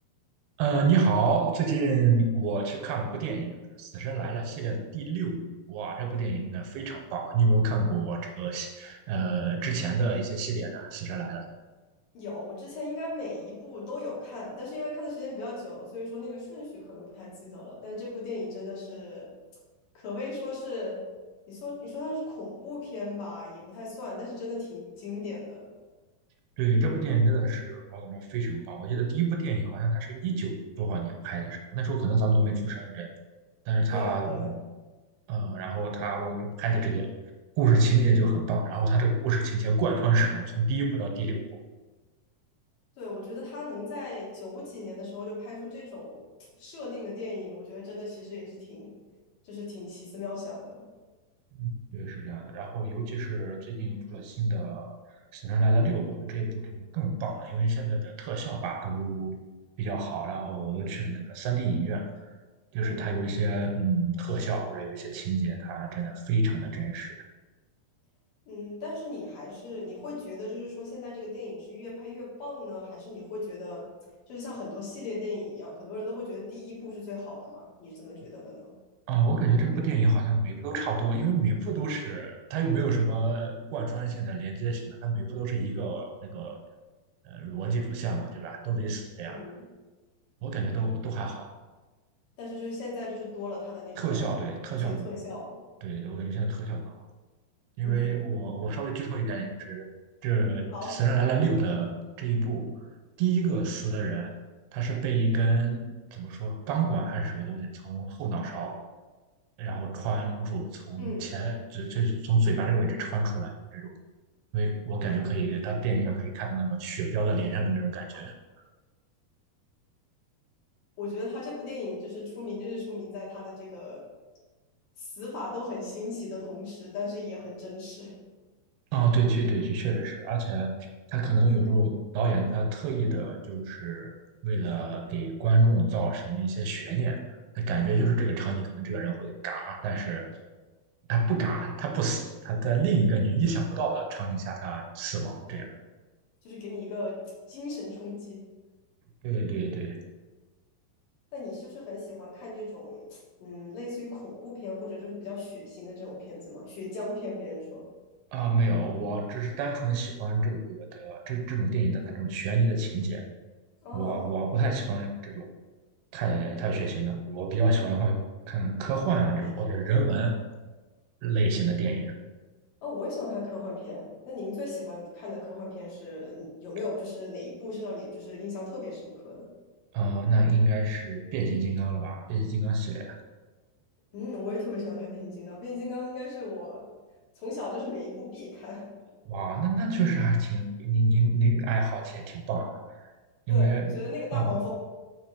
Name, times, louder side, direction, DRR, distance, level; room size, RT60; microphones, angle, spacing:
voice 1, 0.6-11.5 26.6-33.1 33.7-34.6 35.3-37.1 37.6-41.5 51.5-55.0 55.3-59.4 59.8-62.1 62.7-67.2 79.1-86.6 87.3-89.4 90.4-91.5 94.0-95.1 95.8-97.0 97.8-99.9 100.2-102.9 103.2-104.3 104.7-105.8 106.1-108.8 109.6-113.9 114.5-118.3 128.9-134.1 134.4-137.2 137.6-140.3 141.1-145.8 149.2-150.0 158.3-163.3 163.9-165.5 166.1-170.4 171.2-172.2 179.9-183.2 189.3-193.1 193.5-193.9 194.3-194.7, right 3 dB, 85° right, 2 dB, 2.7 m, -28 dB
voice 2, 12.1-19.3 19.9-21.0 21.5-25.6 33.9-34.5 43.0-46.2 46.6-49.0 49.4-50.8 62.8-63.2 68.5-73.9 74.3-78.7 89.3-89.7 92.4-94.3 94.7-95.6 97.8-98.2 100.7-101.0 111.0-111.4 121.0-124.0 125.0-128.1 146.4-147.2 147.5-148.4 151.3-157.9 163.8-164.3 172.8-179.5 184.1-186.9 187.4-188.9 193.5-194.7, left 2 dB, 65° left, -5 dB, 3.0 m, -37 dB
6.3 x 3.7 x 4.9 m, 1.2 s
omnidirectional pair, 4.5 m